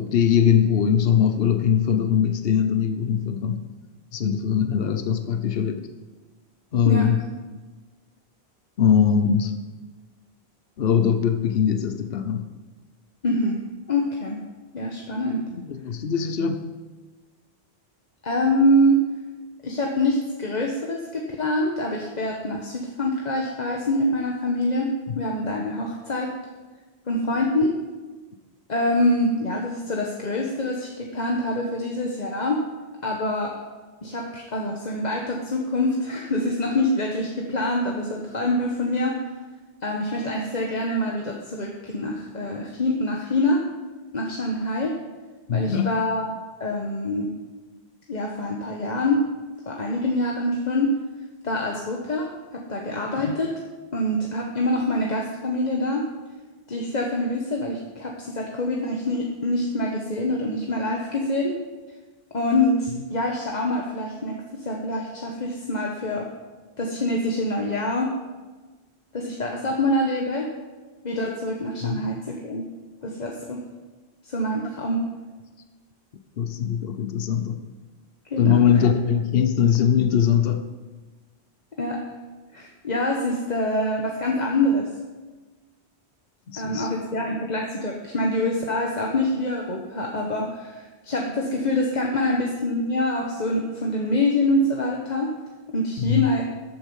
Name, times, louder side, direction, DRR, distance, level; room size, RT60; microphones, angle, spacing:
voice 1, 0.0-3.7 4.1-5.9 6.7-7.2 8.8-9.5 10.8-12.5 15.5-16.7 45.5-45.9 53.2-53.3 71.8-72.0 76.4-77.6 78.4-80.7 86.5-86.9 96.0-96.3, left 8 dB, 70° left, 9 dB, 1.0 m, -21 dB
voice 2, 13.2-13.6 13.9-14.4 14.7-15.4 18.2-19.0 19.6-26.3 27.1-27.7 28.7-32.6 33.0-33.5 34.0-39.2 39.8-43.6 44.1-45.0 45.5-46.3 46.6-47.3 48.1-49.3 49.6-50.9 51.4-53.5 53.9-56.1 56.7-61.6 62.3-66.3 66.8-68.1 69.1-70.5 71.0-72.7 73.0-73.6 74.2-75.1 78.3-78.8 81.8-82.0 82.5-84.9 86.5-95.3 95.7-96.4, left 1 dB, 45° left, 0 dB, 1.3 m, -25 dB
13.5 x 8.4 x 5.5 m, 1.3 s
omnidirectional pair, 1.0 m